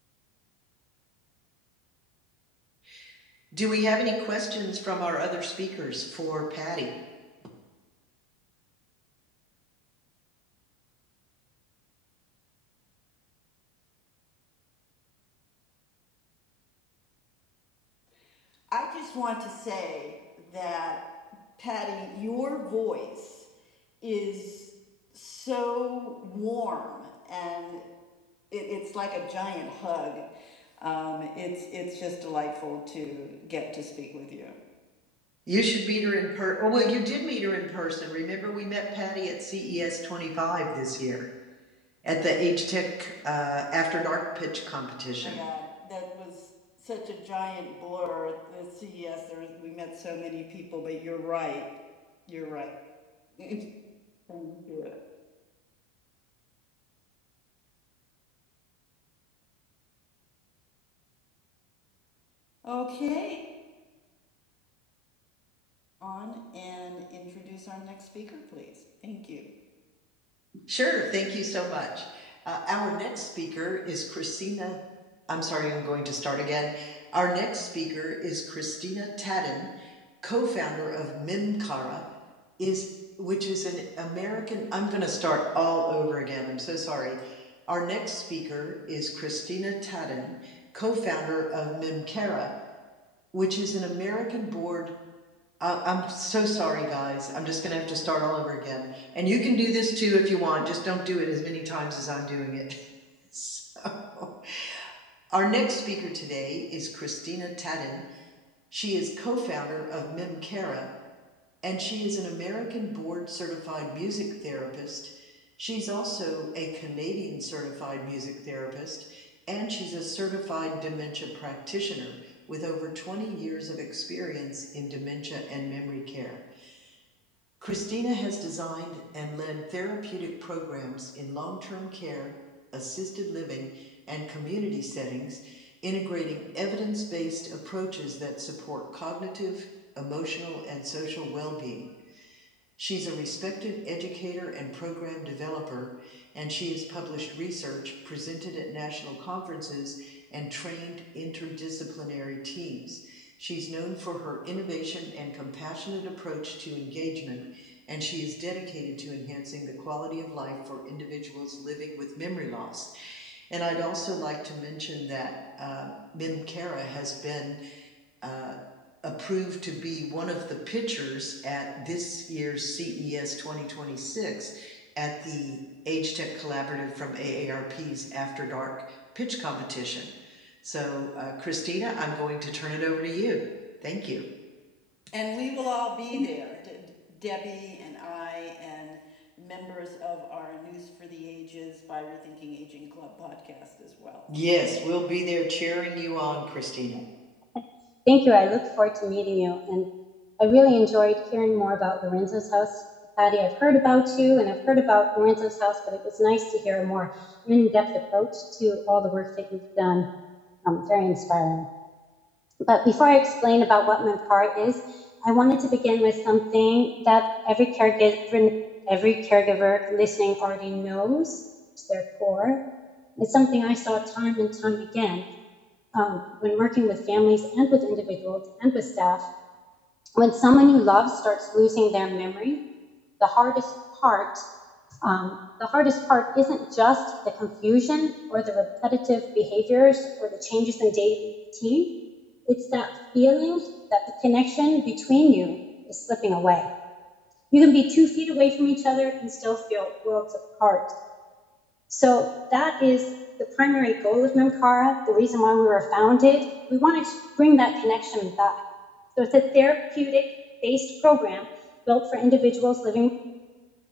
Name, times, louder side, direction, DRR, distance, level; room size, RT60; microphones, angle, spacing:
voice 1, 2.8-3.2 3.5-6.9 35.5-41.3 42.0-45.4 70.7-74.8 75.3-80.0 80.2-82.0 82.6-82.8 83.2-92.5 93.3-94.9 95.6-102.9 103.3-104.9 105.3-108.3 108.7-110.9 111.6-126.9 127.6-132.3 132.7-139.7 140.0-142.5 142.8-167.9 168.2-168.6 169.0-175.6 175.8-183.4 183.8-184.2 194.3-197.0, equal, 20° right, -1 dB, 1.6 m, -31 dB
voice 2, 18.7-20.2 20.5-21.0 21.6-23.5 24.0-24.7 25.1-27.9 28.5-34.5 45.2-46.4 46.8-51.7 52.3-52.7 53.4-53.6 54.3-54.9 62.6-63.4 66.0-68.7 69.0-69.5 185.1-194.2, left 4 dB, 20° left, -1 dB, 1.2 m, -35 dB
voice 3, 198.1-199.9 200.4-202.7 203.2-207.8 208.1-209.3 209.5-210.1 210.6-211.7 212.7-218.5 218.9-221.4 221.9-222.6 223.2-225.2 225.9-229.3 230.2-232.6 233.2-233.7 234.0-234.4 235.0-237.0 237.4-241.9 242.5-245.6 245.9-246.7 247.5-250.2 250.6-250.8 251.9-253.0 253.6-256.4 256.7-258.6 259.2-260.2 260.6-261.5 261.9-263.1, left 2 dB, 5° left, 4 dB, 0.3 m, -21 dB
13.5 x 4.8 x 2.9 m, 1.3 s
supercardioid pair, 145°, 0 cm